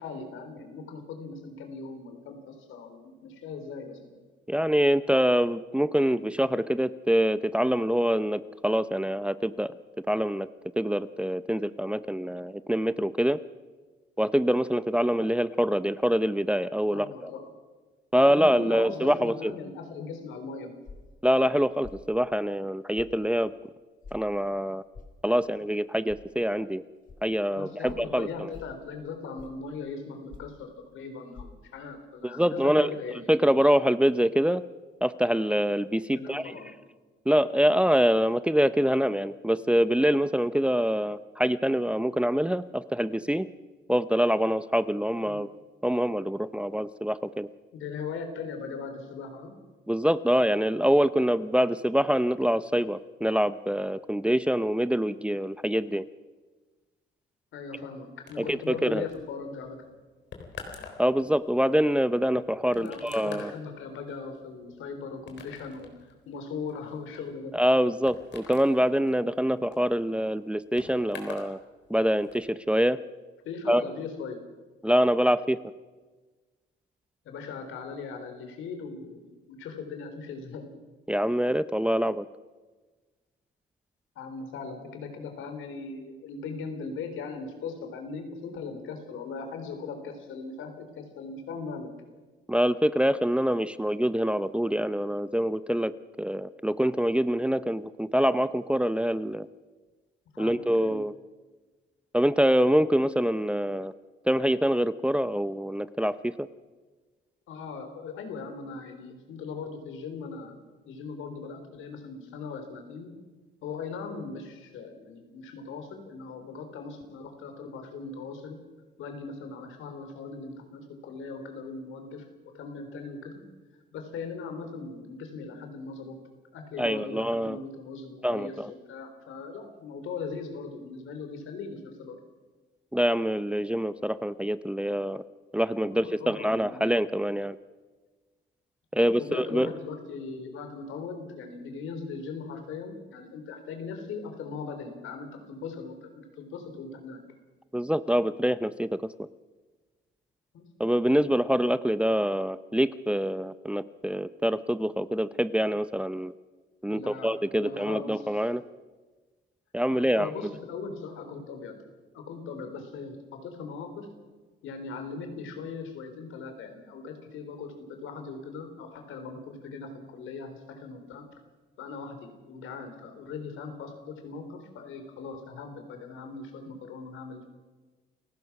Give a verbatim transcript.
عادي فاهم يعني ممكن ياخد لي مثلا كام يوم ولا كام حصة ولا ماشيها ازاي مثلا. يعني انت ممكن في شهر كده ت- تتعلم اللي هو انك خلاص يعني هتبدأ تتعلم انك تقدر ت- تنزل في اماكن آه، اتنين متر وكده. وهتقدر مثلا تتعلم اللي هي الحرة دي الحرة دي البداية اول واحدة. فاهمك اه. فلا فاهمك اه بس السباحة الفكرة فاهم بسيطة. يعني قفل الجسم على المية. لا لا حلو خالص السباحة يعني من الحاجات اللي هي انا ما خلاص يعني بقت حاجة اساسية عندي. حاجة بس بحبها برضه خالص تلاقيها كمان. متعب، تلاقيك بتطلع من المية جسمك متكسر تقريبا او مش عارف، انا بالظبط ما انا سامع كده يعني. الفكرة بروح البيت زي كده افتح ال- البي سي تنام بتاعي. طبعا. لا يا اه ما كده كده هنام يعني بس بالليل مثلا كده حاجة تانية بقى ممكن اعملها افتح البي سي وافضل العب انا واصحابي اللي هم هم هم اللي بنروح مع بعض السباحة وكده. دي الهواية التانية بقى بعد السباحة ها؟ بالظبط اه يعني الاول كنا بعد السباحة نطلع على السايبر نلعب آه، كونديشن وميدل والجي- والحاجات دي. ايوه فاهمك، انا اكيد كنت برضه ليا فاكرها. في الحوارات دي اكتر. اه بالظبط وبعدين بدأنا في حوار اللي كنت هو دخلتك بقى في السايبر وكونديشن و- وماسورة والشغل ده. اه بالظبط وكمان بعدين دخلنا في حوار ال- البلاي ستيشن لما بدأ ينتشر شوية. فيفا ولا بي اس فايف؟ لا انا بلعب فيفا. يا باشا تعالى لي على اللي يشيل و... ونشوف الدنيا هتمشي ازاي. يا عم يا ريت والله العبك. يا عم سهلة، انت كده كده فاهم يعني. البيت جنب البيت يعني مش قصة فاهمني، بس انت اللي مكسل والله، حجز كورة تكسل مش عارف ايه تكسل مش فاهم مالك. ما الفكرة يا اخي ان انا مش موجود هنا على طول يعني وانا زي ما قلت لك آه، لو كنت موجود من هنا كنت كنت العب معاكم كورة اللي هي ال- اللي فاهمك ايوه. انتوا. طب انت ممكن مثلا آه، تعمل حاجة تانية غير الكورة او انك تلعب فيفا؟ اه ايوه يا عم، انا يعني الحمد لله برضه في الجيم، انا الجيم برضه بدأت ليا مثلا سنة ولا سنتين. هو اي نعم مش يعني مش متواصل، يعني هو بقطع مثلا اروح تلات اربع شهور متواصل، واجي مثلا على شهر ولا شهرين الامتحانات في الكلية وكده اقوم موقف واكمل تاني وكده. بس هي انا عامة جسمي الى حد ما ظبط، اكلي ايوه اللي برضه الى حد هو ما متوازن فاهمك وكويس اه. وبتاع، فلا الموضوع لذيذ برضه بالنسبة لي وبيسليني في نفس الوقت. ده يا عم الجيم بصراحة من الحاجات اللي هي الواحد ما يقدرش اه يستغنى طبعا عنها يعني. حاليا كمان يعني. آه، اه بس خد بالك الواحد ب... دلوقتي بعد ما اتعود يعني بيجي ينزل الجيم حرفيا، يعني انت احتاج نفسي اكتر ما هو بدني فاهم، انت بتتبسط وانت انت بتتبسط وانت هناك. بالظبط اه بتريح نفسيتك اصلا. طب بالنسبة لحوار الأكل ده ليك في إنك تعرف تطبخ أو كده بتحب يعني مثلا إن أنت لا فاضي كده تعمل لك طبخة خالص. معينة؟ يا عم ليه يا هو عم بص ده؟ في الاول بصراحه كنت ابيض، كنت ابيض بس اتحطيت في مواقف يعني علمتني شويه شويتين ثلاثه، يعني اوقات كتير باكل في البيت وحدي وكده، او حتى لما بكون في كده في الكليه في السكن وبتاع، فانا وحدي وجعان فاوريدي فاهم، خلاص اتحطيت في موقف فايه خلاص ههبل بقى، انا هعمل شويه مكرونه هعمل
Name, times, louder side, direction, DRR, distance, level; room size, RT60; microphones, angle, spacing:
voice 1, 0.0-4.1 16.9-17.4 18.1-20.8 27.5-33.3 36.1-36.7 45.2-45.4 47.7-49.5 57.5-59.9 62.6-67.5 73.4-74.4 77.3-80.7 84.2-91.9 100.3-101.0 107.5-110.6 110.8-113.1 113.6-118.6 119.0-122.3 122.5-123.4 123.9-126.2 126.5-132.1 135.9-136.9 138.9-147.2 150.5-150.7 156.9-158.2 159.9-161.8 162.1-164.1 164.6-171.2 171.8-177.4, left 5 dB, 85° left, 6 dB, 3.9 m, -39 dB
voice 2, 4.5-9.7 10.1-10.5 10.8-13.4 14.2-17.3 18.1-19.5 21.2-23.5 24.1-24.8 25.2-26.8 27.2-28.3 32.2-32.9 33.3-34.6 35.0-36.5 37.3-43.5 43.9-45.5 45.8-47.5 49.9-56.0 58.4-59.1 61.0-63.5 67.5-71.6 71.9-73.0 73.7-73.8 74.8-75.6 81.1-82.2 92.5-95.9 96.2-99.5 100.4-101.1 102.1-103.9 104.2-106.5 126.8-127.6 128.2-128.7 132.9-135.2 135.5-137.6 138.9-139.7 147.7-148.9 150.8-156.3 156.8-158.6 159.7-160.3, equal, 5° right, 14 dB, 0.6 m, -25 dB
sound 1, 20.8-21.2 21.8-22.0 23.0-23.1 24.0-24.2 24.9-25.2 26.1-26.2 27.1-27.2 27.8-28.1 28.5-28.8 29.4-29.6 30.3-30.6 31.3-31.5, left 4 dB, 40° left, 3.1 m, -46 dB
sound 2, 58.3-71.6 71.8-72.4, left 5 dB, 65° left, 3.7 m, -47 dB
29.0 x 16.0 x 6.0 m, 1.3 s
cardioid pair, 90°, 20 cm